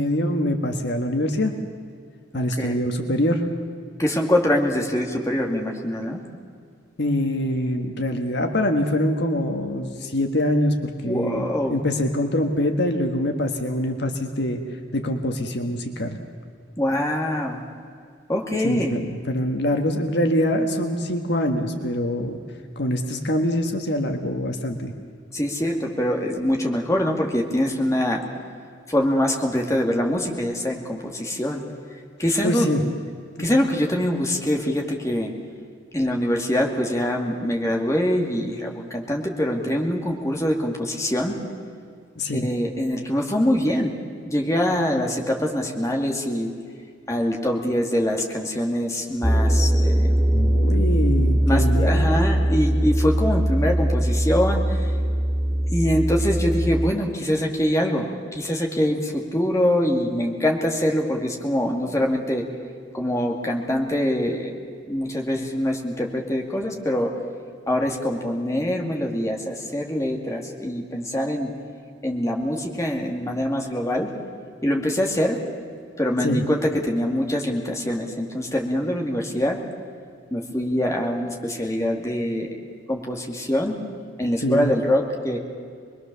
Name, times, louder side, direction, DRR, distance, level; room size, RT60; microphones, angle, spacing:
voice 1, 0.0-1.5 2.3-3.5 7.0-14.6 14.9-16.2 18.6-22.4 22.7-24.9 32.4-32.8 33.4-33.5 42.1-42.5 50.3-52.1 76.2-76.4 84.4-84.7, left 1 dB, 60° left, 4 dB, 1.6 m, -24 dB
voice 2, 2.3-2.8 4.0-6.2 11.0-11.8 16.8-17.6 18.3-19.0 25.3-28.2 28.9-31.6 32.2-32.7 33.4-35.3 35.9-41.4 42.3-43.9 44.3-46.5 47.1-50.3 51.4-54.9 55.7-62.5 62.9-64.5 64.9-67.2 67.7-71.5 72.0-74.1 74.6-75.4 76.0-79.6 80.3-82.5 82.9-83.8 84.2-85.4, left 1 dB, 15° left, 0 dB, 2.4 m, -24 dB
sound 1, 49.2-56.9, right 1 dB, 10° right, 0.8 m, -21 dB
25.0 x 22.0 x 6.9 m, 2.2 s
head